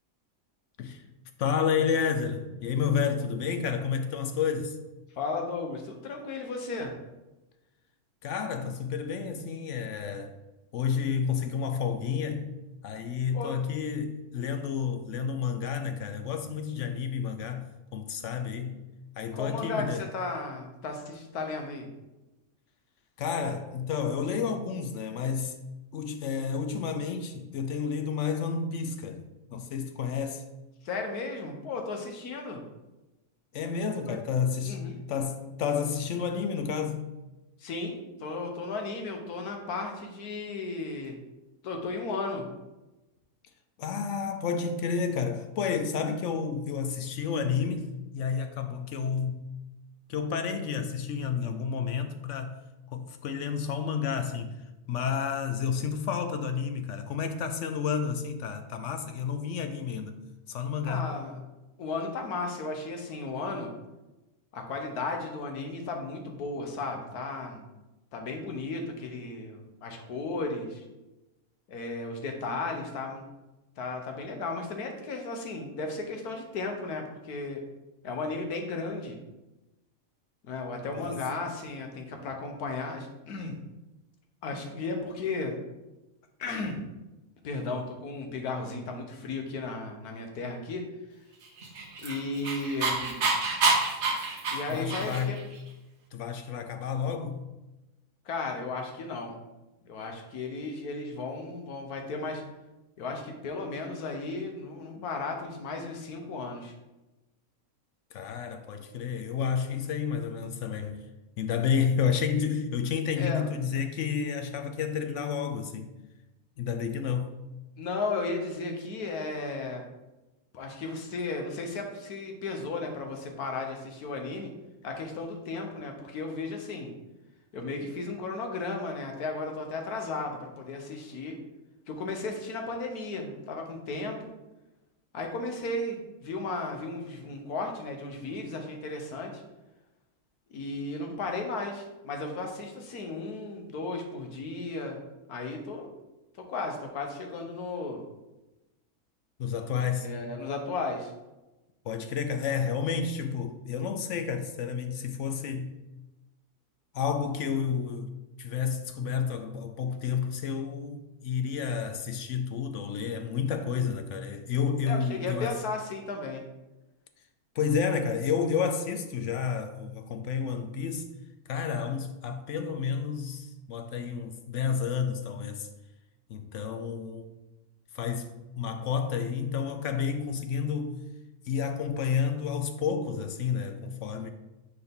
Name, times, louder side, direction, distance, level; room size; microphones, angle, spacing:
voice 1, 1.4-4.8 8.2-10.3 10.7-12.5 12.8-18.8 19.2-20.1 23.2-25.5 25.9-29.2 29.5-30.4 33.5-34.8 35.1-37.1 43.8-47.9 48.1-49.4 50.1-52.6 52.9-54.6 54.9-60.2 60.5-61.1 81.0-81.1 94.7-95.4 96.1-97.4 108.1-111.0 111.4-115.9 116.6-117.3 149.4-150.1 151.9-155.7 156.9-158.1 158.4-165.5 167.6-171.1 171.5-175.7 176.3-177.3 177.9-181.0 181.5-184.3, left 6 dB, 70° left, 0.7 m, -30 dB
voice 2, 5.1-6.9 13.3-13.6 19.3-21.9 30.8-32.6 34.0-34.2 34.6-35.0 37.6-41.2 41.6-42.5 60.8-61.4 61.8-63.7 64.5-67.7 68.1-70.8 71.7-73.3 73.8-77.6 78.0-79.2 80.4-83.6 84.4-85.6 86.4-86.8 87.4-90.9 92.0-93.2 94.5-95.4 98.2-99.4 99.8-102.4 103.0-106.7 113.2-113.5 117.8-119.8 120.5-124.5 124.8-126.9 127.5-131.4 131.9-134.3 135.1-139.4 140.5-145.0 145.3-145.9 146.4-148.0 150.0-151.1 164.9-166.4, left 3 dB, 85° left, 1.5 m, -35 dB
Dog, 91.6-95.4, right 3 dB, 50° right, 1.2 m, -27 dB
6.6 x 4.8 x 3.6 m
omnidirectional pair, 1.6 m